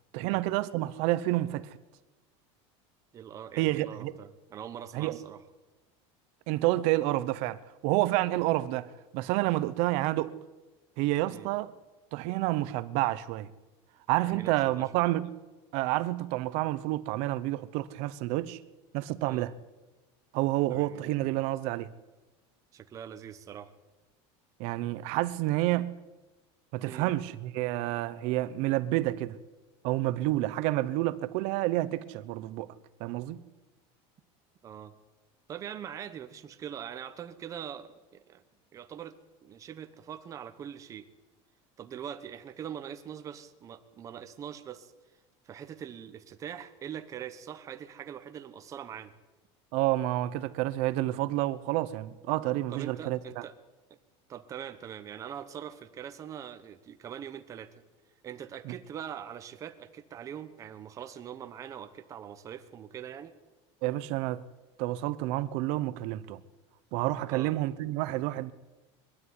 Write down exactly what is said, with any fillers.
الطحينه كده يا اسطى محطوط عليها فينو مفتفت. ايه القرف، هي ايه غ... القرف ده؟ انا اول مره اسمعها هي الصراحه. انت قلت ايه القرف ده فعلا، وهو فعلا ايه القرف ده، بس انا لما دقتها يعني انا دقت، هي يا امم. اسطى طحينه مشبعه شويه. عارف انت طحينه مشبعه شويه. مطاعم، آه، عارف انت بتوع مطاعم الفول والطعميه لما بيجوا يحطوا لك طحينه في السندوتش، نفس الطعم امم. ده. هو هو هو طيب. الطحينه دي اللي انا قصدي عليها. شكلها لذيذ الصراحه. يعني حاسس ان هي ما امم. تفهمش، هي هي ملبده كده، او مبلوله، حاجه مبلوله بتاكلها ليها تكتشر برضه في بقك، فاهم قصدي؟ اه. طيب يا عم عادي مفيش مشكله، يعني اعتقد كده يعني يعتبر شبه اتفقنا على كل شيء. طب دلوقتي احنا كده ما ناقصناش بس ما, ما ناقصناش بس في حته الافتتاح الا الكراسي، صح؟ هي دي الحاجه الوحيده اللي مقصره معانا. اه، ما هو كده الكراسي هي دي اللي فاضله وخلاص يعني، اه تقريبا طب مفيش غير انت الكراسي فعلا. انت طب تمام تمام، يعني انا هتصرف في الكراسي انا كمان يومين ثلاثه. انت اتاكدت بقى على الشيفات، اكدت عليهم يعني هم خلاص ان هم معانا، واكدت على مصاريفهم وكده يعني؟ يا باشا انا تواصلت معاهم كلهم وكلمتهم، وهروح اه. اكلمهم تاني واحد واحد.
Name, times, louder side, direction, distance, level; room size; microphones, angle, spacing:
voice 1, 0.1-1.7 3.6-4.1 4.9-5.2 6.5-8.9 9.1-10.3 11.0-11.7 12.1-13.5 14.1-15.3 15.7-18.6 18.9-19.5 20.3-21.9 24.6-25.9 26.7-29.4 29.8-32.7 33.0-33.4 49.7-53.4 58.7-58.8 63.8-64.4 64.8-66.4 66.9-68.5, right 17 dB, 50° right, 0.9 m, -29 dB
voice 2, 3.1-5.4 8.3-8.5 11.3-11.5 14.3-15.0 19.2-19.5 20.7-21.1 22.7-23.7 26.8-27.1 34.6-34.9 35.5-38.4 38.7-39.2 39.4-41.1 41.8-44.9 45.4-49.1 52.7-53.5 53.9-54.0 54.3-57.8 58.2-63.3 67.3-67.5, right 9 dB, 25° right, 1.2 m, -43 dB
22.5 x 13.0 x 9.8 m
cardioid pair, 180°, 14 cm